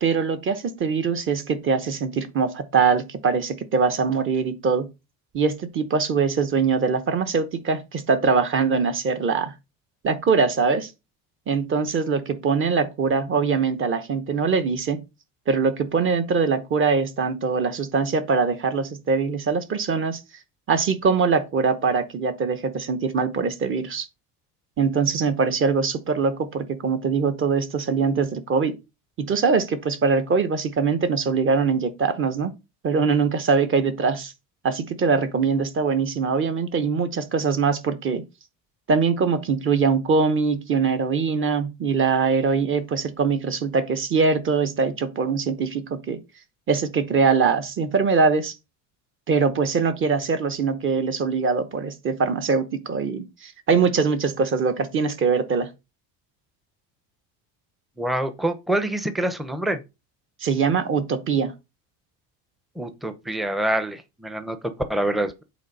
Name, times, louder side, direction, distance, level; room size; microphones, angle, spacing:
voice 1, 0.0-4.9 5.3-9.5 10.0-10.9 11.5-15.0 15.5-20.2 20.7-24.1 24.8-28.8 29.2-32.5 32.8-34.3 34.6-38.2 38.9-46.2 46.7-48.5 49.3-55.7 60.4-61.5, right 5 dB, 30° right, 1.0 m, -22 dB
voice 2, 58.0-59.8 62.8-65.4, right 1 dB, ahead, 0.7 m, -26 dB
8.4 x 4.1 x 5.3 m
cardioid pair, 155°, 39 cm